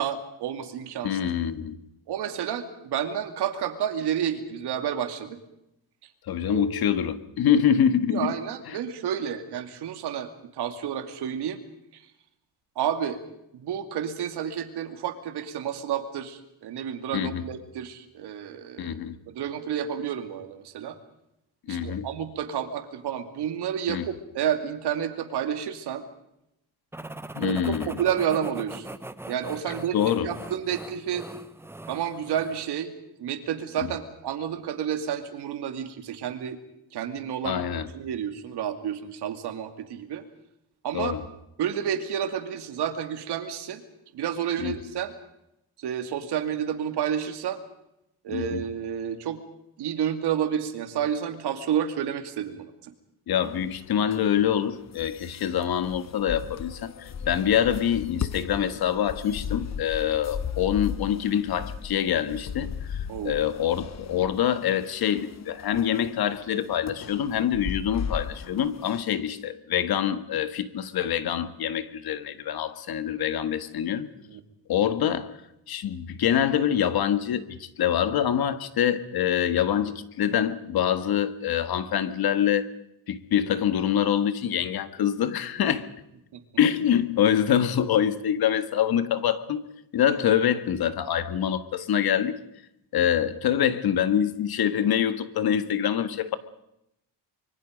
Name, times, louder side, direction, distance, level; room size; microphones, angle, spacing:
voice 1, 0.0-1.2 2.1-5.4 6.4-6.7 8.1-11.6 11.9-12.0 12.8-13.2 13.5-19.0 19.3-21.0 21.7-26.0 27.4-28.9 29.3-30.0 30.2-31.2 31.9-32.9 33.2-36.6 36.9-40.2 40.8-41.1 41.6-43.8 44.1-45.1 45.8-47.6 48.2-49.4 49.8-52.7 63.1-63.4 74.3-74.4 86.3-86.4, right 9 dB, 80° right, 2.7 m, -30 dB
voice 2, 1.0-1.8 6.3-8.3 8.7-8.8 17.1-17.4 18.8-19.2 21.7-22.1 23.9-24.0 27.3-28.0 29.9-30.3 37.4-37.9 40.9-41.2 44.6-44.8 48.3-48.6 53.3-74.1 74.7-75.3 75.7-82.7 83.1-85.9 86.6-89.7 89.9-92.4 92.9-96.4, left 9 dB, 65° left, 1.7 m, -25 dB
sound 1, 26.9-32.7, right 2 dB, 5° right, 0.9 m, -41 dB
sound 2, 53.4-69.0, left 7 dB, 40° left, 1.1 m, -37 dB
25.5 x 23.5 x 5.3 m
cardioid pair, 120°, 39 cm